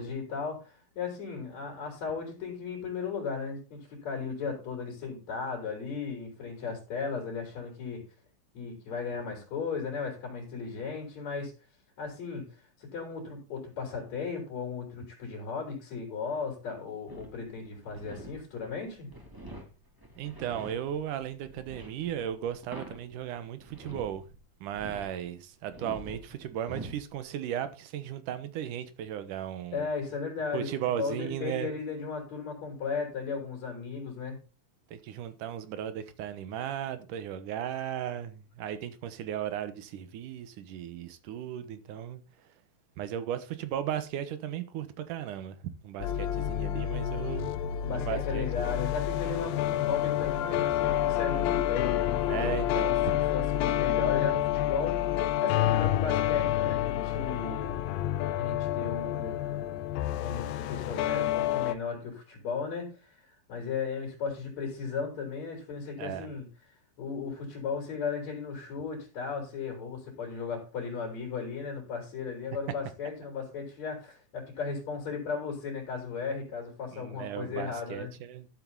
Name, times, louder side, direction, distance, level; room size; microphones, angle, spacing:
voice 1, 0.0-8.0 8.5-11.5 12.0-19.1 29.7-30.7 31.0-34.4 47.8-55.0 55.4-57.8 58.4-59.8 60.1-78.1, left 5 dB, 50° left, 4.6 m, -36 dB
sound 1, 17.1-24.4 24.7-25.3 25.7-27.2, right 1 dB, 5° right, 2.0 m, -46 dB
voice 2, 20.2-24.2 24.6-29.9 30.5-31.7 34.9-42.2 43.0-47.5 47.8-48.5 52.3-53.0 66.0-66.3 76.9-78.5, right 10 dB, 70° right, 2.5 m, -36 dB
sound 2, 46.0-61.7, left 12 dB, 80° left, 2.6 m, -29 dB
12.5 x 7.7 x 4.0 m
omnidirectional pair, 4.1 m